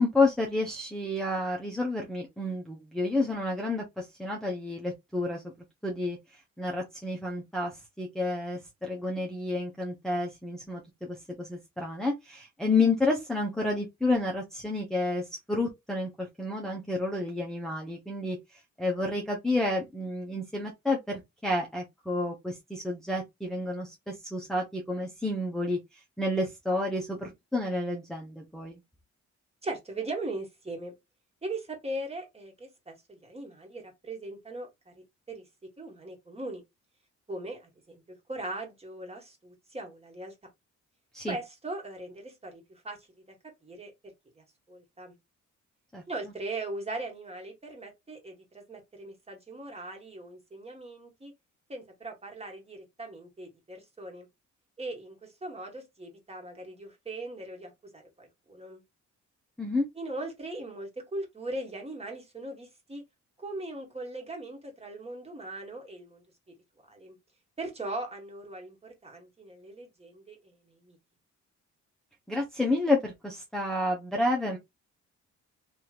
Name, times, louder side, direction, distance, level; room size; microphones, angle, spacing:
voice 1, 0.0-5.4 5.8-6.2 6.6-7.7 8.0-18.4 18.8-25.8 26.2-28.8 41.1-41.4 45.9-46.0 59.6-59.9 72.3-74.6, left 2 dB, ahead, 0.9 m, -30 dB
voice 2, 29.6-30.9 31.4-35.4 35.8-36.6 37.3-40.3 41.3-43.3 43.6-45.1 46.1-51.3 51.7-54.3 54.8-58.8 59.9-63.0 63.4-66.2 66.8-67.2 67.6-71.0, right 2 dB, 20° right, 1.6 m, -40 dB
3.2 x 2.8 x 2.4 m
cardioid pair, 90°, 30 cm